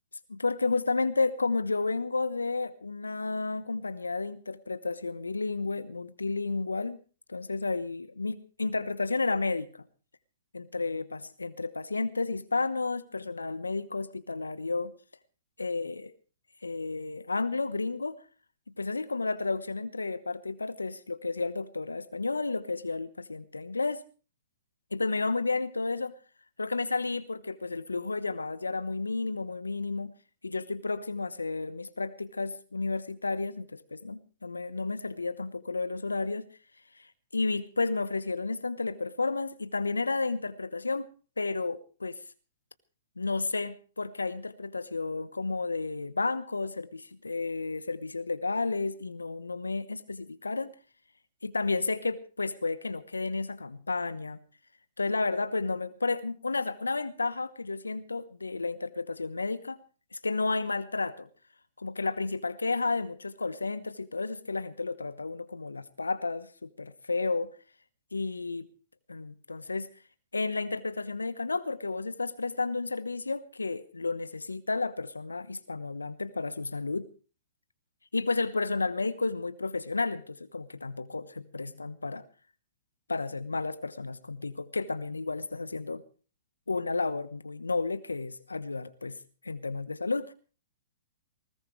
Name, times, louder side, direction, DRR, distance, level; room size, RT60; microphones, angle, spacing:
voice 1, 0.3-7.0 7.3-9.8 10.5-14.9 15.6-16.1 16.6-18.1 18.8-24.0 24.9-26.1 26.6-30.1 30.4-36.4 37.0-41.1 41.4-42.2 43.2-50.7 51.4-54.4 55.0-59.8 60.1-61.3 61.8-67.5 68.1-68.6 69.1-69.9 70.3-77.1 78.1-82.2 83.1-86.0 86.7-89.2 89.4-90.3, left 3 dB, 90° left, 14 dB, 1.0 m, -32 dB
20.0 x 18.5 x 3.2 m, 0.37 s
figure-of-eight pair, 120°, 0 cm